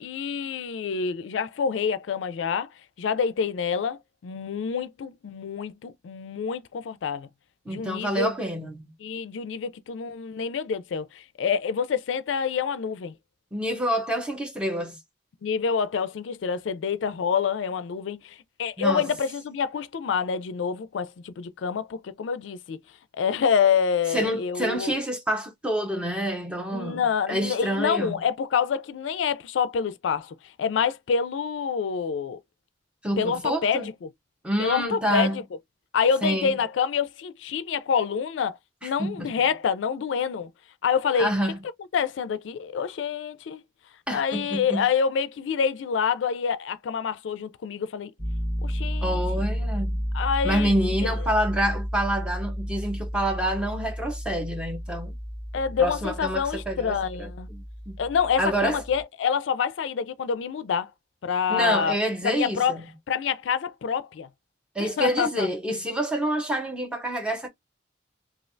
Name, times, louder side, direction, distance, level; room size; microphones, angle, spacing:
voice 1, 0.0-2.7 3.0-7.3 7.7-8.3 9.0-13.1 15.4-22.8 23.2-25.0 26.7-32.4 33.2-34.1 34.6-35.4 35.9-38.6 38.8-40.5 40.8-41.3 41.9-43.6 44.1-48.1 48.6-49.2 50.1-50.7 51.0-51.1 55.5-57.5 58.0-60.9 61.2-61.9 62.2-62.8 63.1-64.3 64.8-65.5, left 6 dB, 85° left, 0.4 m, -27 dB
voice 2, 7.7-8.9 13.5-15.0 18.8-19.1 24.1-28.2 33.0-33.9 34.4-35.4 36.2-36.5 39.0-39.4 41.1-41.6 44.1-44.9 49.0-50.0 50.4-55.1 55.8-58.0 58.4-58.8 61.5-62.9 64.7-67.5, right 1 dB, 5° right, 0.8 m, -27 dB
Piano, 48.2-59.0, equal, 25° right, 1.3 m, -32 dB
3.2 x 2.4 x 2.5 m
head